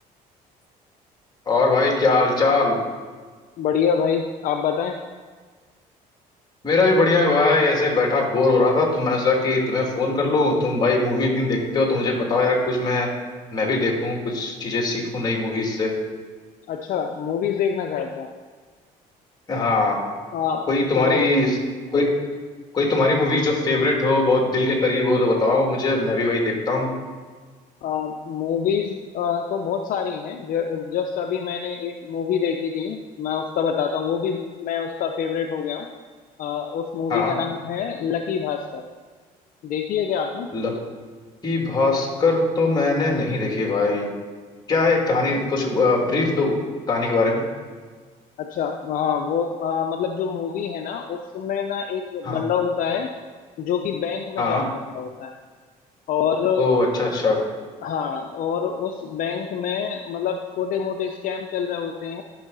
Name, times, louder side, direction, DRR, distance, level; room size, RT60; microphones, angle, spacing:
voice 1, 1.5-2.8 6.6-13.1 13.5-15.9 19.5-20.0 20.7-21.6 21.9-22.1 22.7-26.9 37.1-37.3 40.5-40.7 41.4-44.1 44.7-46.5 46.9-47.4 52.2-52.4 54.4-54.6 56.6-57.4, left 3 dB, 25° left, 0 dB, 2.6 m, -21 dB
voice 2, 3.6-5.0 16.7-18.3 20.3-21.3 27.8-35.9 36.4-38.8 39.6-40.5 48.4-53.1 53.6-54.6 54.9-55.3 56.1-56.7 57.8-62.2, left 7 dB, 60° left, 4 dB, 0.6 m, -26 dB
13.5 x 6.2 x 4.1 m, 1.5 s
cardioid pair, 100°, 16 cm